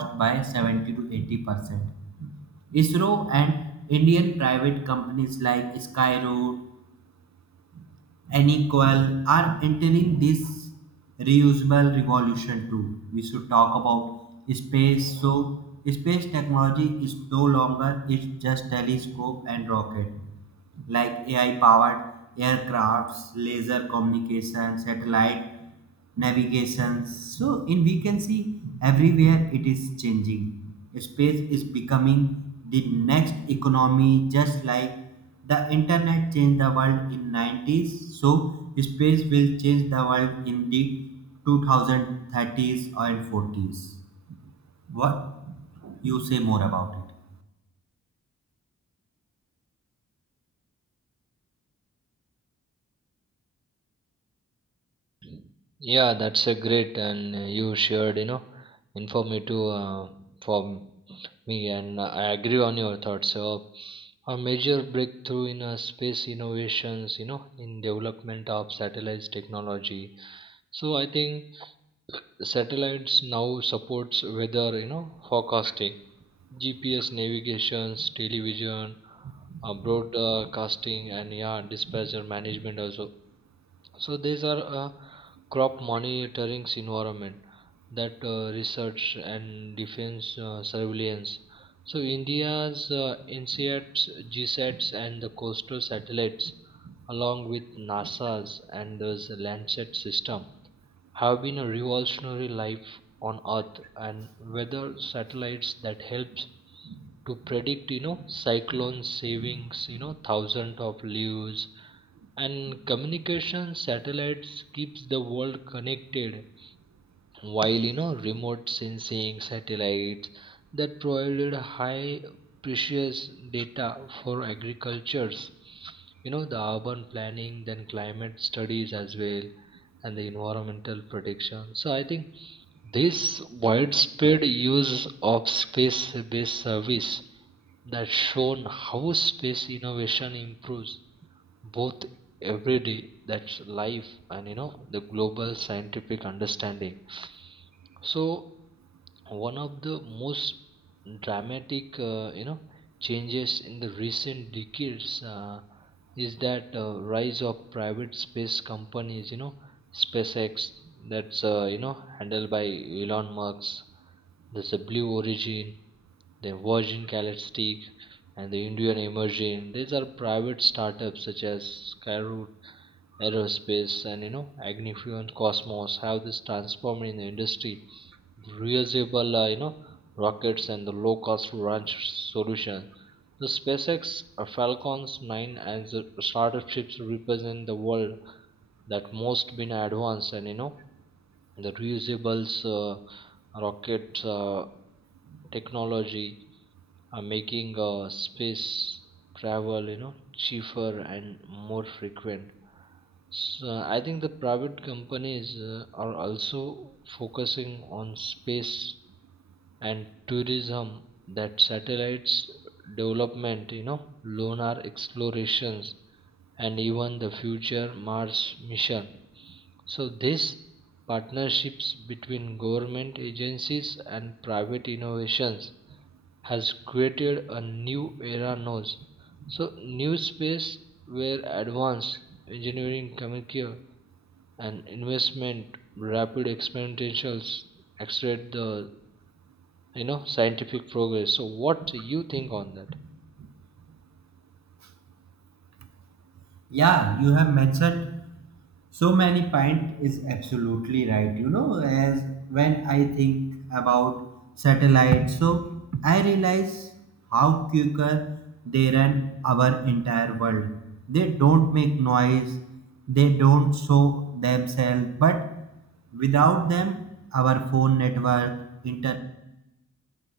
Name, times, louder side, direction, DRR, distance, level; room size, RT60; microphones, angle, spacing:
voice 1, 0.0-1.9 2.2-2.3 2.7-3.6 3.9-6.6 7.8-7.9 8.3-10.6 11.2-14.1 14.5-15.5 15.8-20.1 20.9-22.1 22.4-25.5 26.2-30.5 30.9-32.4 32.6-35.0 35.4-38.5 38.8-40.9 41.5-43.9 44.9-45.3 45.8-46.9 106.9-107.0 109.4-109.5 246.7-248.1 248.9-253.4 253.7-254.2 254.6-256.9 257.3-258.3 258.7-260.7 261.1-262.5 263.1-265.5 266.1-267.0 267.3-268.6 268.8-269.2, right 6 dB, 60° right, 11 dB, 0.7 m, -23 dB
voice 2, 55.8-60.2 60.4-60.8 61.1-71.7 72.1-75.9 76.5-79.3 79.6-83.1 83.9-87.6 87.9-96.5 97.1-100.4 101.1-106.5 106.7-106.9 107.3-112.0 112.4-116.7 117.3-122.4 122.6-129.5 130.0-132.6 132.9-137.2 137.9-141.0 141.6-142.1 142.4-147.6 148.0-148.4 149.3-150.5 151.1-152.6 153.0-155.6 156.2-163.8 164.5-165.7 166.4-172.9 173.2-178.1 178.4-183.1 183.4-188.4 188.9-190.7 191.6-194.7 195.5-196.3 197.1-199.0 199.3-202.5 202.8-202.9 203.3-208.9 209.8-211.0 211.3-212.5 212.8-215.9 216.6-219.1 219.4-220.6 221.1-225.7 226.4-229.0 229.5-230.8 231.1-232.2 232.5-233.8 234.6-235.7 236.0-237.6 238.0-238.9 239.9-242.9, right 4 dB, 20° right, 16 dB, 0.3 m, -30 dB
9.3 x 4.5 x 6.1 m, 0.88 s
wide cardioid pair, 75°, 31 cm